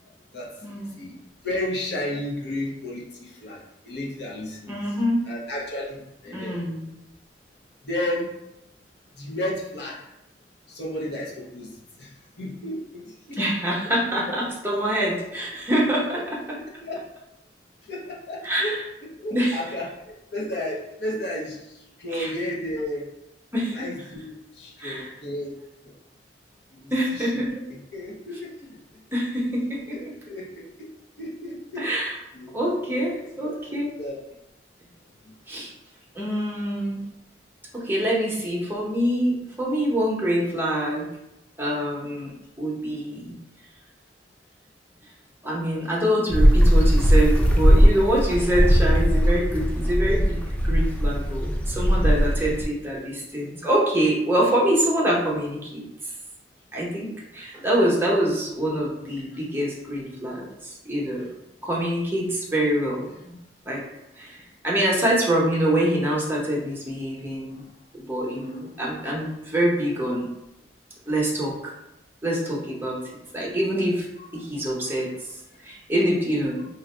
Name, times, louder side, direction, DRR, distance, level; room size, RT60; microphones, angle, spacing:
voice 1, 0.0-1.1 1.4-4.8 5.2-6.6 7.8-8.3 9.1-10.0 10.7-12.1 12.4-13.4 16.5-17.1 17.8-23.1 23.7-25.5 25.8-25.9 26.7-28.8 29.9-30.9 31.2-31.9 32.3-32.5 33.3-33.6 34.0-34.2 68.4-68.6 74.2-75.0, left 1 dB, 70° left, -4 dB, 1.0 m, -33 dB
voice 2, 0.6-0.9 4.7-5.2 6.3-6.9 13.4-16.2 16.5-16.6 18.4-18.8 19.3-19.6 22.1-22.3 23.5-23.9 24.8-25.1 26.9-27.5 29.1-30.0 31.8-32.1 32.5-33.9 35.5-35.7 36.1-37.1 37.7-41.1 41.6-43.3 45.4-55.8 56.7-61.3 61.6-63.4 63.6-63.8 64.2-67.6 67.9-70.3 71.1-71.7 72.2-73.0 73.3-74.1 74.3-76.7, right 1 dB, 10° right, -4 dB, 0.8 m, -25 dB
sound 1, 46.3-52.6, equal, 10° left, 0.4 m, -19 dB
2.9 x 2.6 x 4.3 m, 0.87 s
head